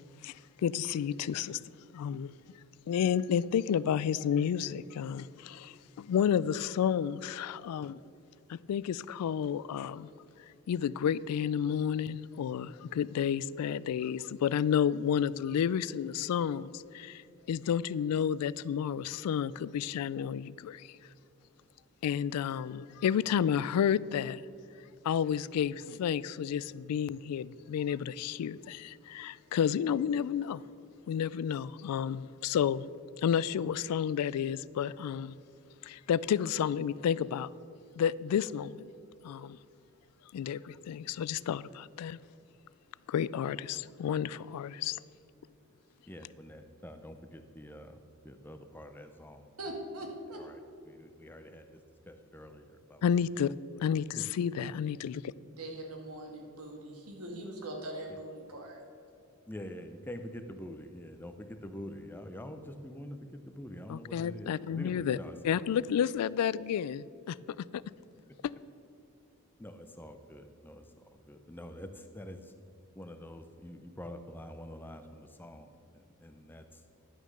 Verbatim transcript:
Good to see you too, sister. Um, and, and thinking about his music, um, one of the songs, um, I think it's called um, either Great Day in the Morning or Good Days, Bad Days. But I know one of the lyrics in the songs is, don't you know that tomorrow's sun could be shining on your grave? And um, every time I heard that, I always gave thanks for just being here, being able to hear that. Because, you know, we never know. We never know. Um, so I'm not sure what song that is, but um, that particular song made me think about that this moment um, and everything. So I just thought about that. Great artist, wonderful artist. Yeah, when that, uh, don't forget the, uh, the other part of that song. All right, we, we already had this discussion earlier. About I need to, I need to see that. I need to look at it. Day in the morning, booty. He, he was going to throw that booty part. Yeah, yeah, you can't forget the booty. Yeah, don't forget the booty. Y'all, y'all just be wanting to forget the booty. I don't okay, know I, I can hear that. You have to look, listen at that again. No, it's all good. No, it's all good. But no, that's, that is one of those, you, you brought up the line, one of the lines from the song, and, and that's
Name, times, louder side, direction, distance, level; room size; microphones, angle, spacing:
voice 1, 0.2-1.6 1.9-2.3 2.9-8.0 8.5-10.1 10.7-17.2 17.5-20.9 22.0-24.4 25.0-30.6 31.1-32.8 33.2-35.3 35.8-37.5 38.0-38.9 39.2-39.6 40.3-42.2 43.1-45.0 53.0-53.5 53.8-55.3 63.9-65.2 65.4-67.4 67.7-67.8, left 8 dB, 90° left, 0.3 m, -31 dB
voice 2, 46.1-51.8 52.1-53.0 53.4-53.5 54.2-54.3 58.1-58.2 59.5-65.9 69.6-70.9 71.1-72.5 73.0-76.8, left 1 dB, 10° left, 0.5 m, -46 dB
voice 3, 49.6-50.4 55.5-58.8, right 1 dB, 90° right, 1.8 m, -42 dB
11.0 x 6.5 x 6.3 m
head